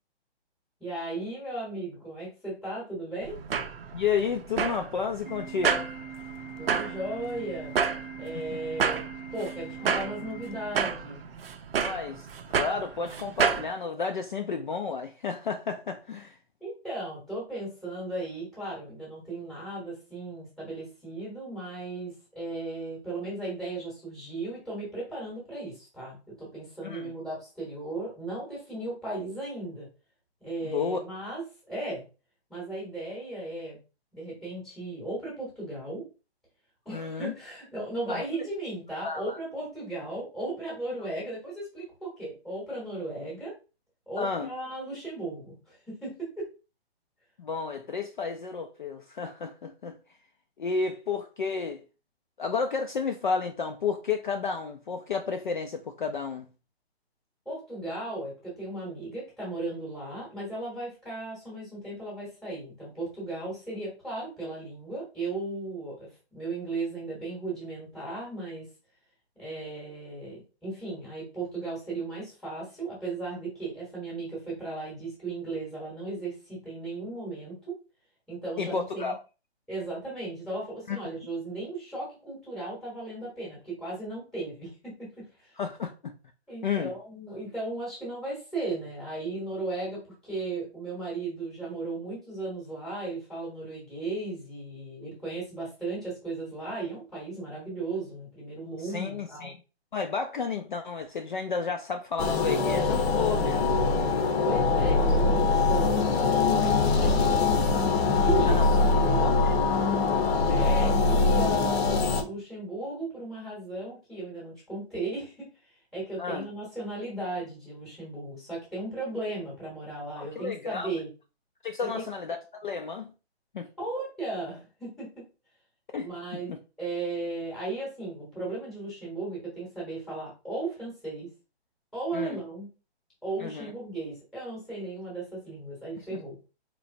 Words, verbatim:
E aí, meu amigo, como é que você tá? Tudo bem? E aí, tudo na paz e contigo? Tudo jóia. É... Pô, quero te contar umas novidades. Mas, claro, pode compartilhar, novidade é sempre bom, uai. Então, tô pensando aí, claro, ainda não tenho nada assim estabelecido, mas é, pelo menos a ideia já surgiu e tô me preparando para isso, tá? Eu tô pensando em me Hum, mudar para o exterior, não defini o país ainda. É, boa. mas é, mas a ideia é, de repente, ir ou para Portugal. Hum, Não, não vai rir de mim, tá? Ou para Portugal, ou para Noruega, depois eu explico por quê. Ou para Noruega, ou ah, para Luxemburgo. bom, é três países europeus. E por que. Agora eu quero que você me fale então, por que cada um? Por que a preferência por cada um? Portugal, é porque eu tenho uma amiga que está morando lá, mas ela vai ficar só mais um tempo, ela vai sair. Então, Portugal seria, claro, pela língua. Eu, meu inglês ainda é bem rudimentar, mas, é, enfim, aí Portugal seria o mais fácil, apesar de que essa minha amiga foi para lá e disse que o inglês ela não exercita em nenhum momento. Então, Em já Portugal. tem. Exatamente. Então, ela falou assim: olha, Josi, nem o choque cultural está valendo a pena, porque quase não teve. Hum, Então, então acho que não vai ser, né? Aí Noruega, porque o meu marido já morou muitos anos lá, ele fala norueguês e ele conhece bastante as coisas lá, e é um país maravilhoso, né? Primeiro mundo e sim, sim. tal. Ué, bacana então, se ele já ainda já sabe falar norueguês, eu vou mesmo. Pois é, eu sou muito empolgada. Ah, E, é, e ah, Luxemburgo, por uma razão que eu ainda não te contei, é que eu tenho a ah, nacionalidade de Luxemburgo. Só que tem um problema para morar lá. oh, Eu que tenho que legal. saber. Achei que sua Eu tenho nacionalidade era alemã. Olha! Mas é, aí, assim, o problema de Luxemburgo é que eu tenho que saber falar ou francês, ou Hum, alemão, ou uhum. luxemburguês. Eu não sei nenhuma dessas línguas, aí ferrou.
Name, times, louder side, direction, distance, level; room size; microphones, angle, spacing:
voice 1, 0.8-3.4 6.6-7.7 8.2-9.1 9.3-11.2 16.6-29.9 30.4-31.4 31.7-32.0 32.5-33.8 34.1-36.1 36.8-43.5 44.1-46.5 57.4-68.7 69.4-77.8 78.3-79.1 79.7-85.5 86.5-99.5 104.4-107.5 108.2-109.2 110.5-115.5 115.9-121.1 121.8-122.1 123.8-125.2 126.0-126.5 126.8-131.3 131.9-132.7 133.2-136.3, right 2 dB, ahead, 0.9 m, -36 dB
sound 1, 3.2-13.7, right 6 dB, 60° right, 0.6 m, -31 dB
voice 2, 3.9-5.9 8.3-8.6 11.8-16.4 26.8-27.1 30.6-31.1 36.9-37.4 38.1-38.2 39.0-39.4 44.2-44.5 47.4-50.0 50.6-51.8 52.4-56.5 78.6-79.2 80.9-81.0 85.6-86.1 86.6-86.9 98.8-99.6 99.9-103.7 108.5-109.5 116.2-116.5 120.2-120.9 121.6-123.1 123.5-123.7 125.9-126.6 132.1-132.4 133.4-133.7 136.0-136.2, left 5 dB, 50° left, 0.4 m, -32 dB
Organ, 5.3-11.3, right 6 dB, 15° right, 0.5 m, -43 dB
sound 2, 102.2-112.2, left 3 dB, 65° left, 0.8 m, -23 dB
4.4 x 3.0 x 2.5 m
hypercardioid pair, 165°, 33 cm